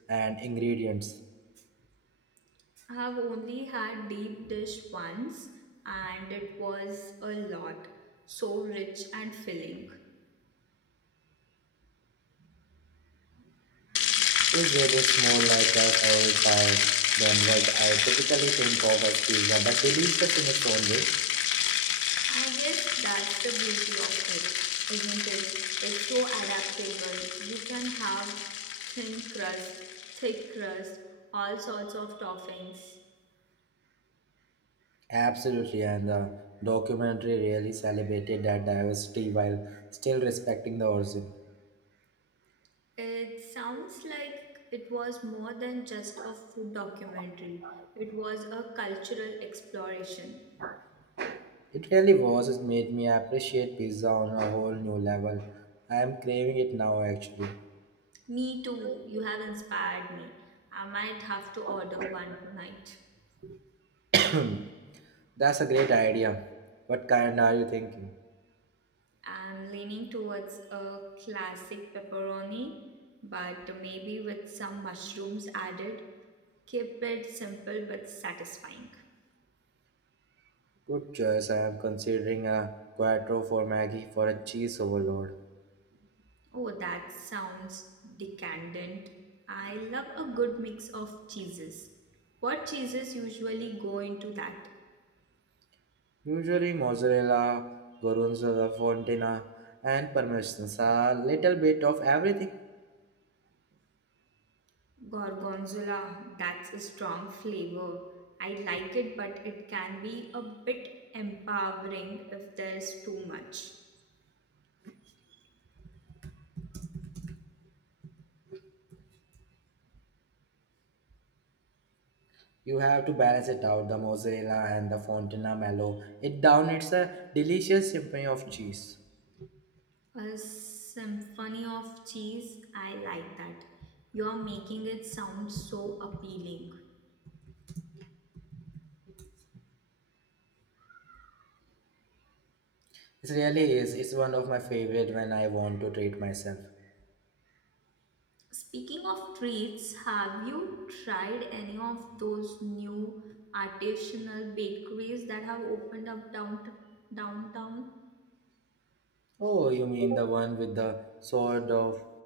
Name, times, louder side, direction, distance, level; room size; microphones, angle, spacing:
voice 1, 0.1-1.1 14.5-21.1 35.1-41.3 43.7-43.8 46.2-46.3 47.6-47.8 50.6-50.8 51.2-55.5 55.9-57.6 58.8-58.9 61.7-62.1 63.4-63.6 64.1-64.7 65.4-66.5 66.9-68.1 80.9-82.7 83.0-85.4 96.2-97.7 98.0-99.5 99.8-102.5 116.2-116.7 116.9-117.3 118.5-118.6 122.7-128.9 137.9-138.0 138.5-138.6 143.2-146.6 159.4-161.1 161.3-162.1, right 4 dB, 65° right, 0.5 m, -28 dB
voice 2, 2.9-5.5 5.8-7.8 8.3-10.0 22.3-24.4 24.9-25.4 25.8-28.3 28.9-29.7 30.2-31.0 31.3-33.0 43.0-44.3 44.7-47.6 47.9-50.3 58.3-60.3 60.7-63.0 69.2-72.7 73.2-76.0 76.7-79.0 86.5-89.0 89.5-91.9 92.4-94.6 105.0-108.0 108.4-110.8 111.1-113.7 130.1-133.5 134.1-136.7 148.5-153.1 153.5-156.6 157.1-157.9, right 3 dB, 85° right, 1.1 m, -36 dB
sound 1, 13.9-30.2, left 10 dB, 85° left, 0.5 m, -27 dB
20.0 x 9.8 x 3.3 m
head